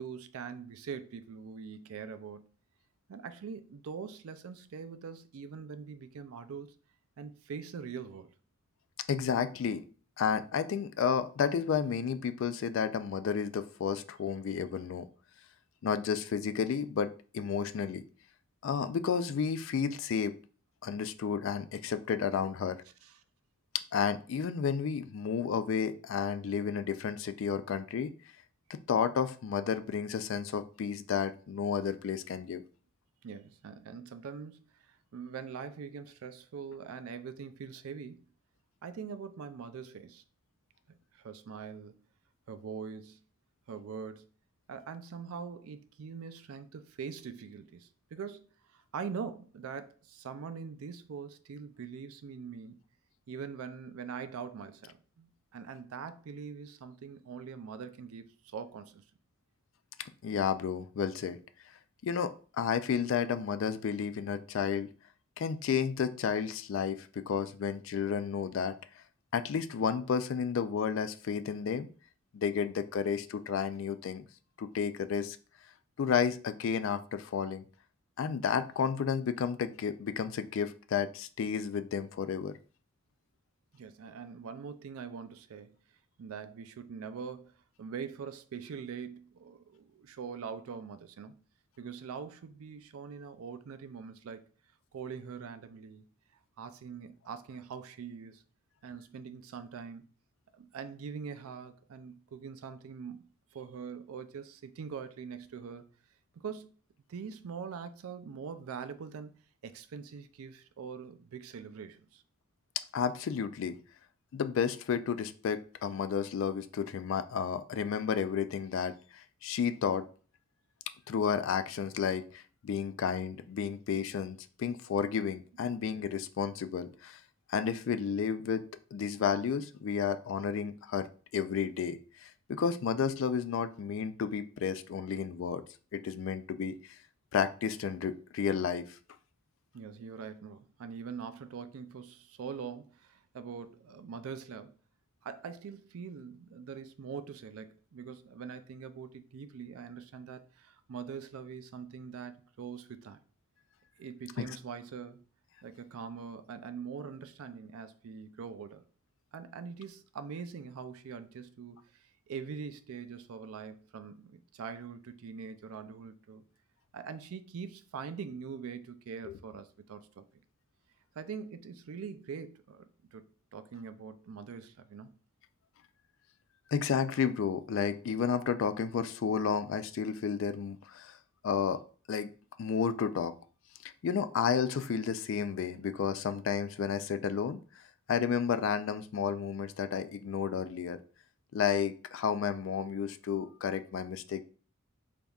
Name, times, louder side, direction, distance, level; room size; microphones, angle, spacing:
voice 1, 0.0-2.5 3.1-6.7 7.2-8.3 23.0-23.2 33.2-34.6 34.9-38.2 38.8-40.2 40.9-42.0 42.5-43.2 43.7-44.3 44.7-48.5 48.7-52.8 53.3-59.0 83.7-85.8 86.2-87.5 87.8-91.4 91.8-94.4 94.9-96.1 96.6-98.4 98.8-100.0 100.5-105.8 106.4-106.7 107.1-109.3 109.6-112.2 139.7-144.7 145.2-153.2 154.0-155.2 155.6-158.8 159.3-166.4 166.9-170.2 171.2-173.2 173.5-175.2, right 6 dB, 85° right, 0.4 m, -43 dB
voice 2, 9.1-9.8 10.2-15.1 15.8-18.0 18.6-20.3 20.8-22.8 23.9-28.1 28.7-32.6 60.2-61.4 62.0-64.9 65.4-68.8 69.3-71.9 72.3-74.2 74.6-75.4 76.0-77.6 78.2-82.5 112.9-113.8 114.3-118.9 119.4-120.1 121.1-127.2 127.5-131.1 131.3-135.6 135.9-136.8 137.3-138.9 154.4-154.5 169.2-169.3 176.7-181.2 181.4-181.8 182.1-182.3 182.6-183.3 183.8-187.6 188.1-191.0 191.5-194.4, left 7 dB, 65° left, 0.3 m, -31 dB
4.0 x 3.4 x 2.3 m
head